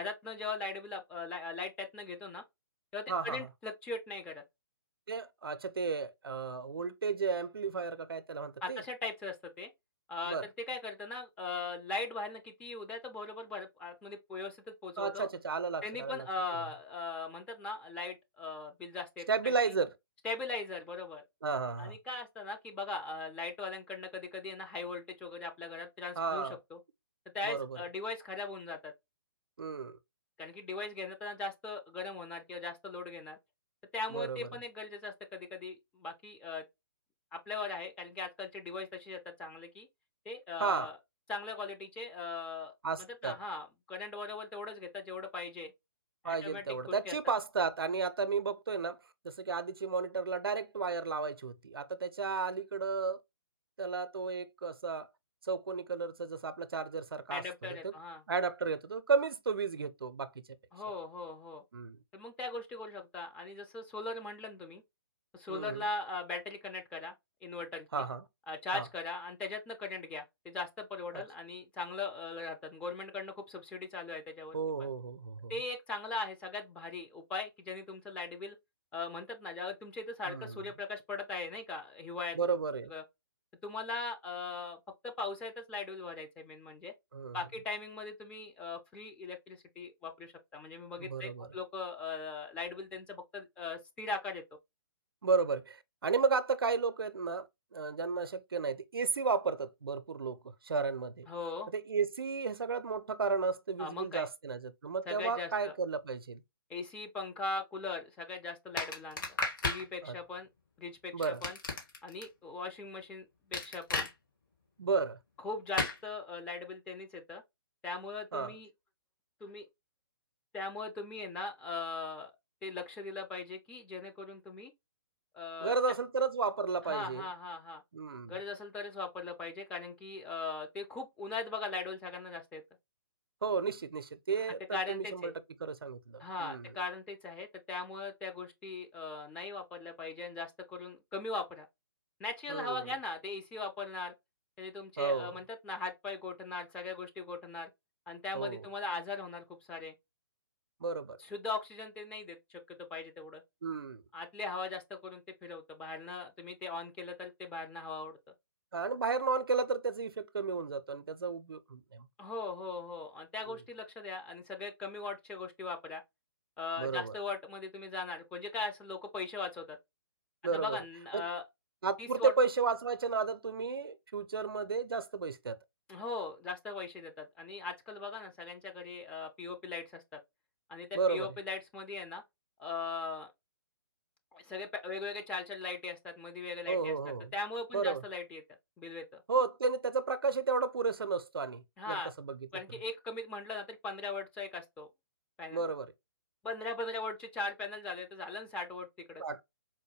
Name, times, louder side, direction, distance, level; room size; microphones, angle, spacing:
voice 1, 0.0-2.4 2.9-4.4 8.6-9.7 10.1-15.3 15.8-19.7 20.2-21.2 21.8-26.8 27.3-28.9 30.4-33.4 33.9-36.6 37.3-39.9 40.3-41.0 41.3-42.7 43.2-45.7 46.2-47.2 57.3-58.2 60.7-61.6 62.1-64.8 65.3-67.1 67.4-67.9 68.5-74.9 75.5-78.6 78.9-82.4 82.9-83.0 83.6-84.8 85.0-86.9 87.3-94.4 101.3-101.7 103.8-104.3 105.1-105.7 106.7-109.2 109.6-110.5 110.8-111.6 112.0-114.1 115.4-117.4 117.8-118.7 119.4-119.7 120.5-122.3 122.6-124.7 125.3-125.8 126.8-127.8 128.3-132.6 134.7-135.3 136.2-141.7 142.2-144.1 144.6-147.7 148.1-149.9 151.2-153.4 154.1-158.2 162.2-166.0 166.6-169.8 170.5-171.4 172.0-172.3 175.9-180.0 180.7-182.2 182.6-183.3 184.3-187.0 187.3-188.4 188.8-189.1 191.8-192.1 192.5-194.9 195.4-195.6 196.4-199.2, left 3 dB, 10° left, 0.4 m, -40 dB
voice 2, 3.1-3.4 5.1-8.8 10.2-10.5 15.0-16.3 19.3-19.9 21.4-22.0 26.2-26.6 27.4-27.8 29.6-30.0 34.1-34.5 40.6-40.9 42.8-43.4 46.2-49.0 49.2-53.2 53.8-55.1 55.5-57.9 58.3-60.3 61.7-62.0 65.5-65.8 67.9-68.2 68.7-68.9 71.1-71.2 74.5-75.5 80.2-80.6 82.3-82.9 87.1-87.4 91.0-91.5 95.2-101.3 101.7-106.4 110.0-110.1 111.1-111.4 114.8-115.2 118.3-118.6 125.6-127.3 127.9-128.4 133.4-135.3 135.6-136.7 142.5-142.9 145.0-145.4 148.3-148.7 150.8-151.2 153.6-154.0 158.7-162.1 163.5-163.6 166.8-167.1 170.4-170.8 171.1-171.2 171.8-175.6 180.9-181.3 186.7-187.3 187.7-188.0 189.3-192.4 195.5-195.9 199.2-199.4, right 5 dB, 70° right, 0.5 m, -33 dB
sound 1, 108.8-109.8 111.2-112.2 113.5-114.1 115.8-116.0, left 3 dB, 60° left, 1.4 m, -33 dB
4.4 x 2.2 x 3.0 m
figure-of-eight pair, 130°, 13 cm